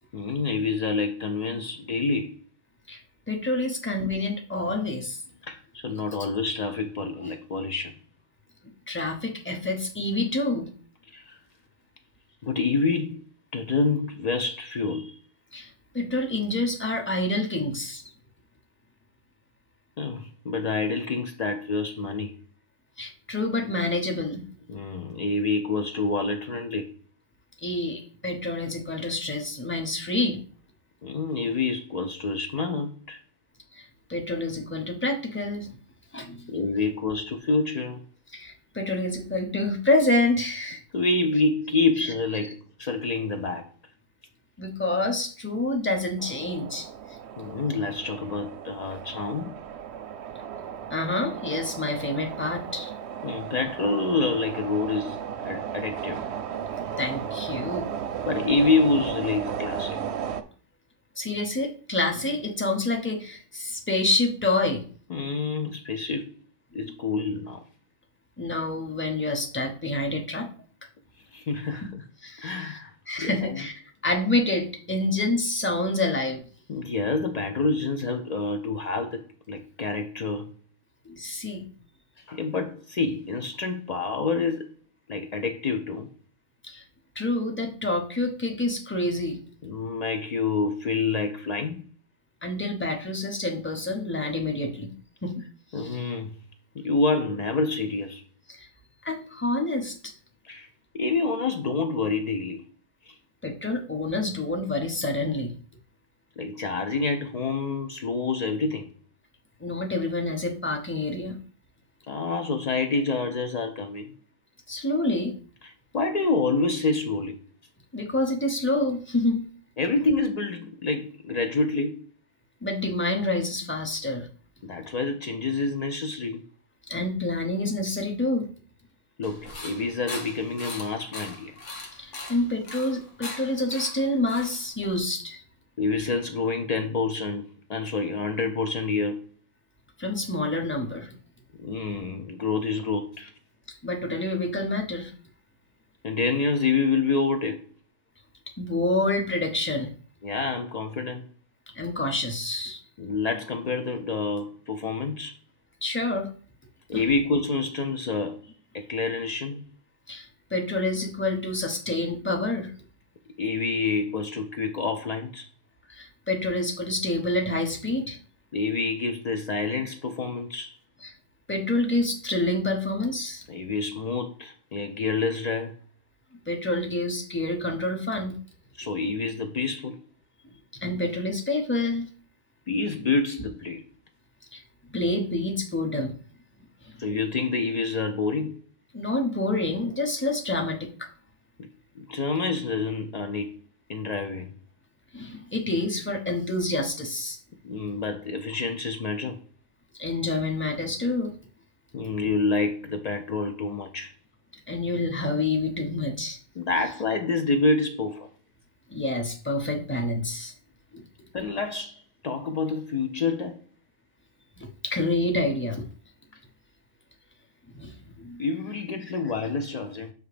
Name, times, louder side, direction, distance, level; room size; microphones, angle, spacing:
voice 1, 0.1-2.4 5.4-8.0 11.1-11.4 12.4-13.2 13.5-15.2 20.0-22.3 24.7-26.9 31.0-33.2 36.5-38.0 40.9-43.7 47.4-49.5 53.2-56.2 58.3-60.0 65.1-66.3 66.7-67.6 71.3-71.9 72.4-72.9 73.2-73.7 76.7-79.2 79.5-80.5 82.3-84.7 85.1-86.1 89.6-91.8 95.7-96.4 96.7-98.2 100.4-100.7 100.9-102.6 103.1-103.2 106.4-108.9 112.1-114.1 115.9-117.4 119.8-122.0 124.6-126.4 129.2-131.6 135.8-139.2 141.6-143.3 146.0-147.6 150.2-151.2 153.0-155.4 156.9-159.6 163.4-165.5 168.5-170.8 173.5-175.7 178.8-180.0 182.7-183.8 187.0-188.6 191.6-191.7 192.0-193.5 193.9-194.5 197.6-199.4 201.9-204.1 206.6-208.3 211.3-213.6 218.4-220.1, left 4 dB, 80° left, 0.3 m, -27 dB
voice 2, 3.3-5.2 8.9-10.7 15.5-15.7 15.9-18.0 23.0-24.4 27.6-30.4 33.7-35.8 36.1-36.5 38.3-40.8 44.6-47.2 50.7-52.9 57.0-57.9 61.2-64.8 68.4-70.5 72.2-72.8 73.1-73.7 74.0-76.4 81.0-81.7 86.6-86.8 87.1-89.4 92.4-94.9 95.2-95.4 95.7-96.0 98.5-98.7 99.0-100.1 103.4-105.5 109.6-111.4 114.7-115.3 117.9-119.5 122.6-124.3 126.9-128.5 132.0-135.4 140.0-141.1 143.7-145.1 148.6-150.0 151.7-152.8 155.8-156.3 156.9-157.0 160.1-162.7 165.9-168.2 171.0-171.1 171.5-173.5 176.5-178.4 180.8-182.1 184.5-184.6 184.9-186.1 188.9-191.1 195.1-197.4 200.0-201.3 204.7-206.4 208.9-210.5 210.9-211.0 214.6-215.8 217.7-218.4, left 2 dB, 10° left, 0.7 m, -28 dB
sound 1, 46.2-60.4, right 8 dB, 65° right, 0.7 m, -35 dB
sound 2, 129.2-135.0, left 2 dB, 65° left, 1.4 m, -40 dB
6.6 x 3.0 x 4.9 m
omnidirectional pair, 1.4 m